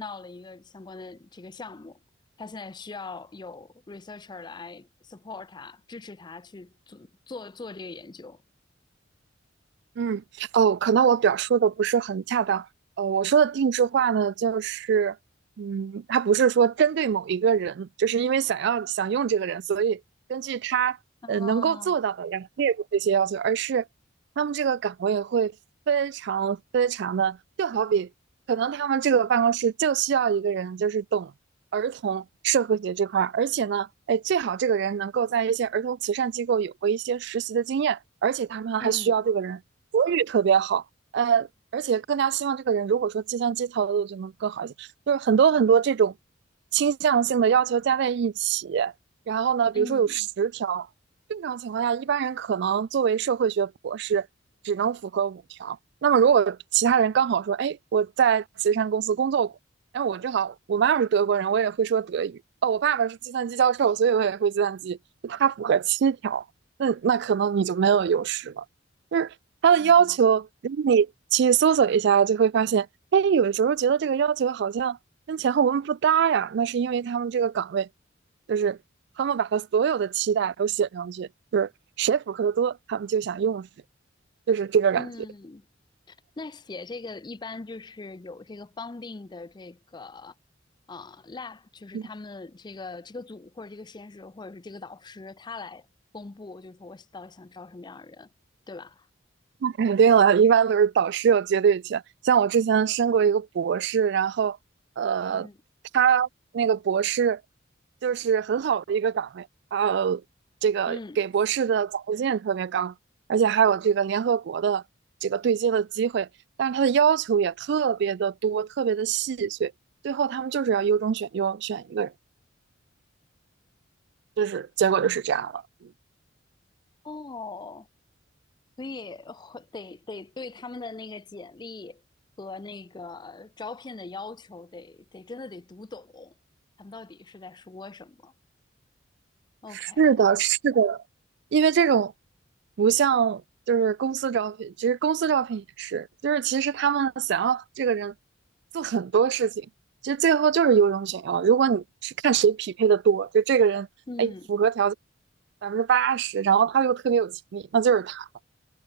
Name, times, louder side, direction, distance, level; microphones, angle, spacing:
voice 1, 0.0-2.0 2.4-8.4 21.2-22.0 38.8-39.2 49.7-50.3 69.8-70.1 84.9-85.7 86.1-90.3 90.9-95.9 96.1-98.3 98.7-99.1 105.3-105.6 110.9-111.2 127.0-127.9 128.8-132.0 132.4-136.3 136.8-138.3 139.6-140.1 154.1-154.5, left 3 dB, 25° left, 0.5 m, -41 dB
voice 2, 10.0-12.7 13.0-15.2 15.6-20.0 20.3-21.0 21.3-23.8 24.4-25.5 25.9-28.1 28.5-31.3 31.7-39.6 39.9-40.8 41.1-41.5 41.7-46.1 46.7-48.9 49.3-50.9 51.3-54.3 54.6-55.8 56.0-59.5 59.9-65.0 65.2-66.4 66.8-68.6 69.1-69.3 69.6-72.9 73.1-75.0 75.3-77.9 78.5-78.8 79.2-81.7 82.0-83.7 84.5-85.1 91.9-92.1 99.6-104.6 105.0-105.5 105.9-106.3 106.5-107.4 108.0-110.2 110.6-112.9 113.3-114.8 115.2-116.3 116.6-119.7 120.0-122.1 124.4-125.6 139.7-141.0 141.5-142.1 142.8-143.4 143.7-148.1 148.7-149.7 150.0-153.9 154.2-154.9 155.6-158.3, right 7 dB, 60° right, 0.3 m, -23 dB
head